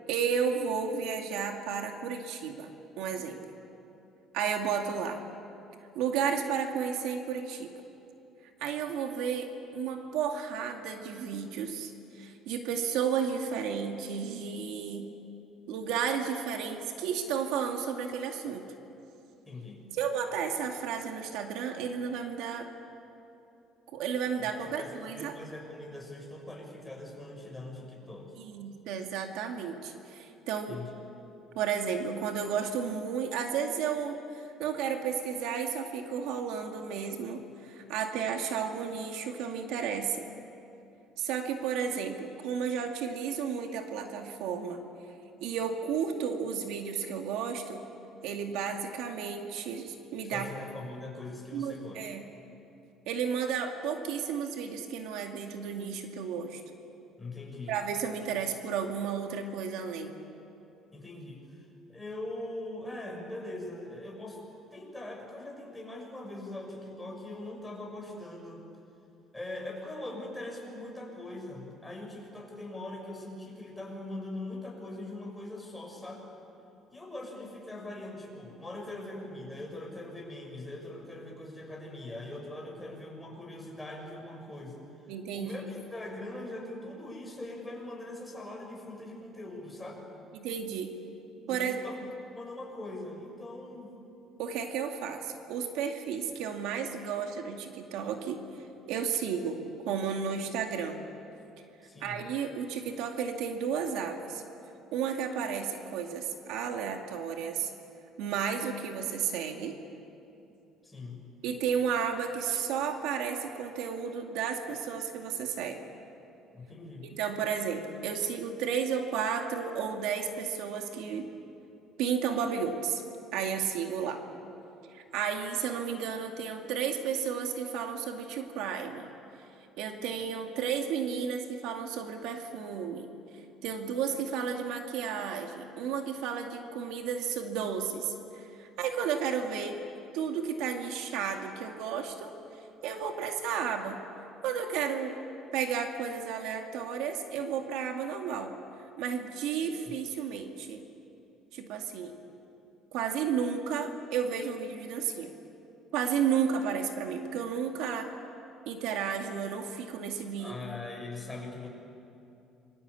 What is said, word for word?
Eu vou viajar para Curitiba. Um exemplo. Aí eu boto lá, lugares para conhecer em Curitiba. Aí eu vou ver uma porrada de vídeos de pessoas diferentes, de lugares diferentes que estão falando sobre aquele assunto. Entendi. Se eu botar essa frase no Instagram, ele não vai me dar, ele vai me dar qualquer coisa. As recomendações estão qualificadas quando te dá no TikTok. Isso, exatamente. Então, Entendi. Por exemplo, quando eu gosto muito, às vezes eu não quero pesquisar e só fico rolando mesmo até achar algum nicho que eu me interesse. Só que, por exemplo, como eu já utilizo muito a plataforma e eu curto os vídeos que eu gosto, ele basicamente me dá... Recomenda coisas que você gosta. É. Ele manda pouquíssimos vídeos que não é dentro do nicho que eu gosto. Entendi. Pra ver se eu me interesso por alguma outra coisa além. Entendi. Eu... É, beleza. Eu posso tentar. É porque eu já tentei mais de uma vez usar o TikTok e eu não tava gostando. É, é porque eu me interesso por muita coisa. Aí o TikTok tem uma hora que eu senti que ele tava me mandando muita coisa de uma coisa só, sabe? E eu gosto de ficar variando, tipo, uma hora eu quero ver comida, aí outra hora eu quero ver memes, aí outra hora eu quero ver coisa de academia, aí outra hora eu quero ver alguma curiosidade de alguma coisa. Entendi. O meu Instagram já tem tudo isso, aí ele vai me mandando essa salada de fruta de conteúdo, sabe? Entendi. Por exemplo, mandando uma coisa, então... O que é que eu faço? Os perfis que eu mais gosto no TikTok, eu sigo, como no Instagram. Sim. Aí o TikTok ele tem duas abas. Uma que aparece coisas aleatórias, mais o que você segue. Sim. E tem uma aba que só aparece conteúdo das pessoas que você segue. Entendi. Então, por exemplo, eu sigo três ou quatro ou dez pessoas que pintam Bobbie Goods. Aí eu sigo lá. Aí, se eu não me engano, eu tenho três pessoas que falam sobre true crime. Eu tenho três meninas que falam sobre perfume. Tenho duas que falam de maquiagem, uma que fala de comidas e doces. Aí quando eu quero ver tudo que tá nichado que eu gosto, eu vou para essa aba. Quando eu quero pegar coisas aleatórias, eu vou para a aba normal. Mas dificilmente, tipo assim, quase nunca eu vejo um vídeo de dancinha. Quase nunca aparece para mim, porque eu nunca interajo, eu não fico nesse vídeo. Ah, ele sabe que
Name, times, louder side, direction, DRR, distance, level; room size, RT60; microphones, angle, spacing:
voice 1, 0.1-2.7 3.0-3.4 4.3-5.2 5.9-7.7 8.6-15.1 15.7-18.6 19.9-22.7 23.9-25.3 28.4-30.8 31.5-40.3 41.2-44.8 45.4-47.8 48.2-50.5 51.5-52.2 53.1-56.6 57.7-60.1 85.1-85.5 90.3-90.9 91.5-92.1 94.4-98.4 98.9-101.0 102.0-104.4 104.9-107.7 108.2-109.8 111.4-115.8 117.0-121.3 122.0-123.0 123.3-124.2 124.9-129.1 129.8-133.1 133.6-139.8 140.1-142.3 142.8-144.0 144.4-145.2 145.5-148.5 149.0-150.8 151.5-152.1 152.9-155.3 155.9-158.1 158.7-160.6, right 7 dB, 80° right, 4 dB, 2.3 m, -33 dB
voice 2, 19.5-19.8 24.4-28.4 30.7-30.9 50.2-52.0 57.2-57.8 60.9-61.6 61.9-64.4 64.7-68.6 69.3-76.2 76.9-84.8 85.3-90.0 91.5-92.0 92.3-94.0 101.8-102.2 110.8-111.3 116.5-117.1 160.4-161.7, left 2 dB, 10° left, -1 dB, 6.5 m, -41 dB
27.0 x 23.5 x 8.5 m, 2.8 s
cardioid pair, 135°, 0 cm